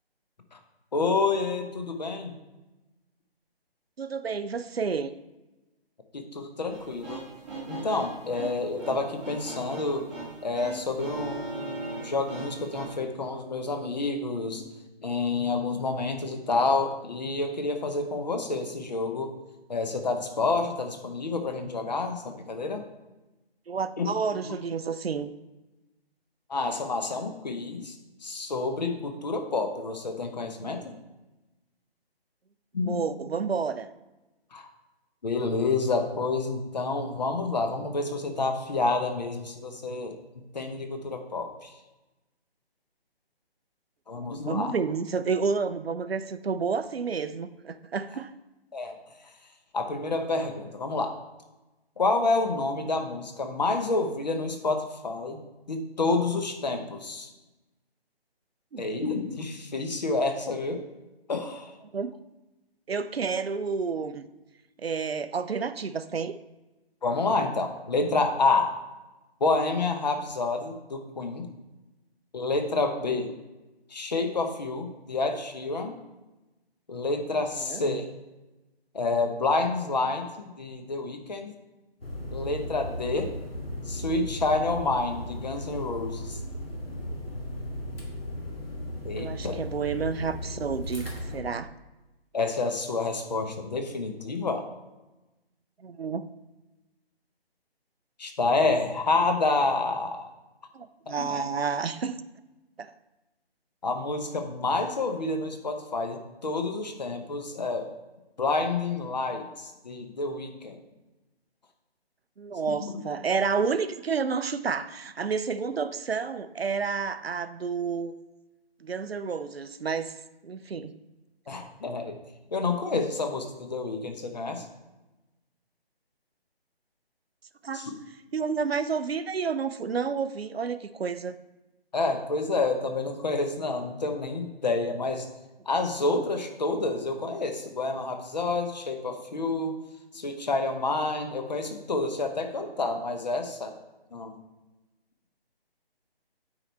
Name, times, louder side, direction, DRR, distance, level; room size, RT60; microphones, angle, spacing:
voice 1, 0.9-2.3 6.1-7.2 7.7-10.1 10.4-14.7 15.0-19.3 19.7-22.8 24.0-24.1 26.5-27.9 28.2-30.9 32.7-33.0 34.5-34.7 35.2-40.1 40.5-41.7 44.1-44.7 48.7-49.0 49.7-51.1 52.0-55.4 55.7-57.3 58.8-60.8 61.3-61.8 67.0-68.7 69.4-71.5 72.3-73.3 73.9-76.0 76.9-78.0 78.9-81.5 82.3-83.3 83.9-86.4 89.0-89.6 92.3-94.7 98.2-100.3 101.1-101.4 103.8-107.9 108.4-110.8 112.9-113.0 121.5-122.2 122.5-124.7 127.7-127.9 131.9-135.3 135.7-139.8 140.1-143.7 144.1-144.3, left 3 dB, 45° left, 6 dB, 0.9 m, -28 dB
voice 2, 4.0-5.1 23.7-25.3 32.8-33.9 44.2-48.3 58.7-58.9 61.9-62.1 62.9-64.3 64.8-66.3 77.6-77.8 89.1-91.7 95.8-96.3 100.7-102.2 102.8-102.9 112.4-118.1 118.8-120.2 120.4-120.9 127.6-127.9 128.3-131.4, right 5 dB, 70° right, 12 dB, 0.6 m, -30 dB
sound 1, 6.7-12.9, right 2 dB, ahead, 1.0 m, -39 dB
sound 2, 82.0-91.4, left 1 dB, 70° left, 2.0 m, -36 dB
8.8 x 4.8 x 4.3 m, 1.0 s
figure-of-eight pair, 145°, 31 cm